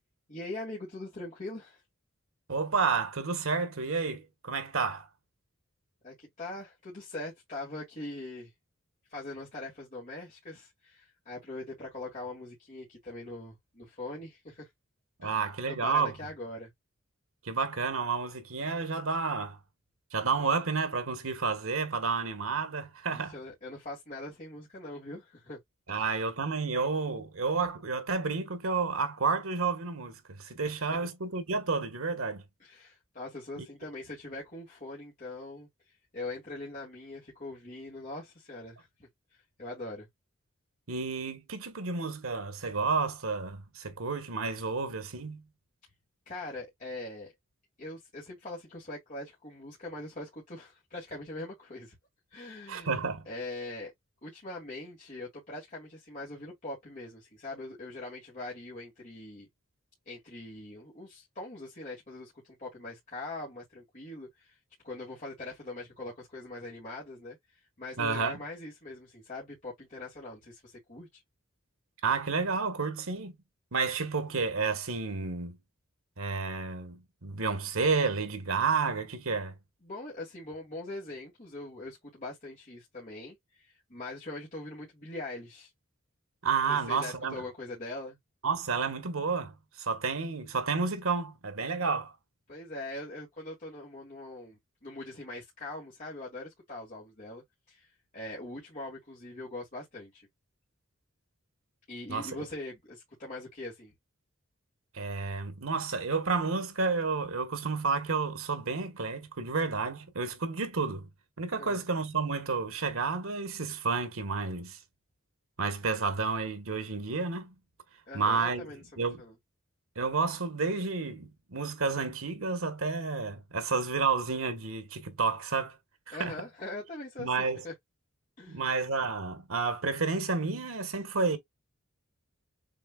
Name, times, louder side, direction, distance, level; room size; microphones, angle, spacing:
voice 1, 0.3-1.8 6.0-8.5 9.1-14.7 15.2-16.7 23.1-25.6 25.9-26.2 30.6-30.9 32.6-40.1 46.3-47.3 47.8-51.9 52.3-53.0 53.3-53.9 54.2-59.5 60.1-62.3 62.6-64.6 64.8-71.2 79.8-85.7 86.7-88.2 92.5-97.9 98.1-100.3 101.9-103.9 111.6-111.8 118.1-119.3 126.1-127.7 128.4-128.7, left 2 dB, 40° left, 2.0 m, -42 dB
voice 2, 2.5-5.1 15.2-16.1 17.4-19.6 20.1-23.3 25.9-32.4 33.6-33.7 40.9-45.4 52.7-53.3 68.0-68.4 72.0-73.3 73.7-75.6 76.2-79.6 86.4-87.4 88.4-92.1 102.1-102.3 104.9-111.1 111.4-114.8 115.6-117.5 118.1-118.7 119.0-119.2 120.0-125.8 126.1-126.3 127.2-127.6 128.5-131.4, right 4 dB, 90° right, 1.2 m, -30 dB
6.4 x 3.1 x 2.2 m
head